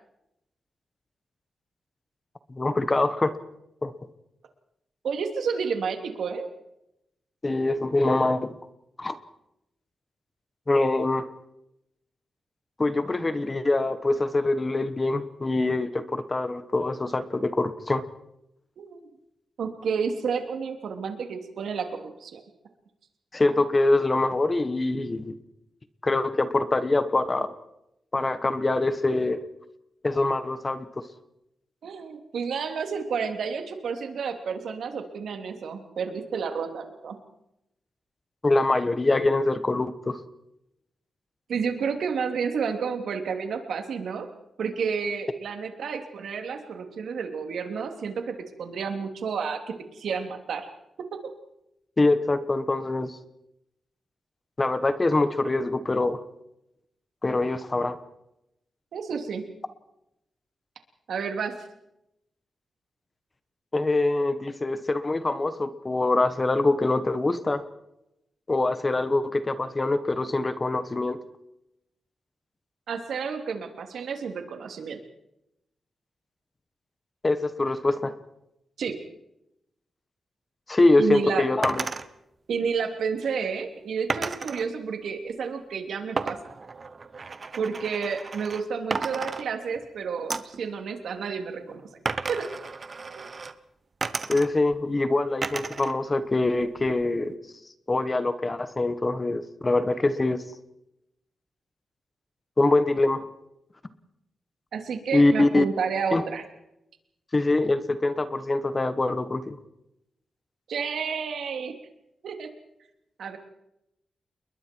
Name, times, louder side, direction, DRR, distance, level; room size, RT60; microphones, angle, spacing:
voice 1, 2.5-3.4 3.8-3.9 7.4-8.5 9.0-9.1 10.7-11.3 12.8-18.0 23.3-25.3 26.0-27.5 28.1-29.4 30.0-31.0 38.4-40.2 52.0-53.2 54.6-56.2 57.2-58.0 63.7-67.6 68.5-71.2 77.2-78.1 80.7-81.8 94.3-97.3 97.9-100.4 102.6-103.3 105.1-105.6 106.1-106.2 107.3-109.6, left 2 dB, 20° left, 12 dB, 1.3 m, -24 dB
voice 2, 5.0-6.4 18.8-19.0 19.6-22.4 31.8-37.1 41.5-44.3 44.6-50.7 51.1-51.3 58.9-59.4 61.1-61.5 72.9-75.0 78.8-79.0 81.0-81.5 82.5-86.4 87.6-91.9 92.3-92.5 93.2-93.3 104.7-106.4 110.7-111.7 112.2-112.5 113.2-113.4, right 6 dB, 85° right, 6 dB, 3.1 m, -30 dB
sound 1, 81.6-82.1 84.1-84.7 86.2-88.6 88.9-89.9 90.3-90.6 92.0-93.5 94.0-94.7 95.4-95.9 96.3-97.1, right 4 dB, 35° right, 1.0 m, -33 dB
29.0 x 21.5 x 4.6 m, 0.84 s
wide cardioid pair, 160°, 0 cm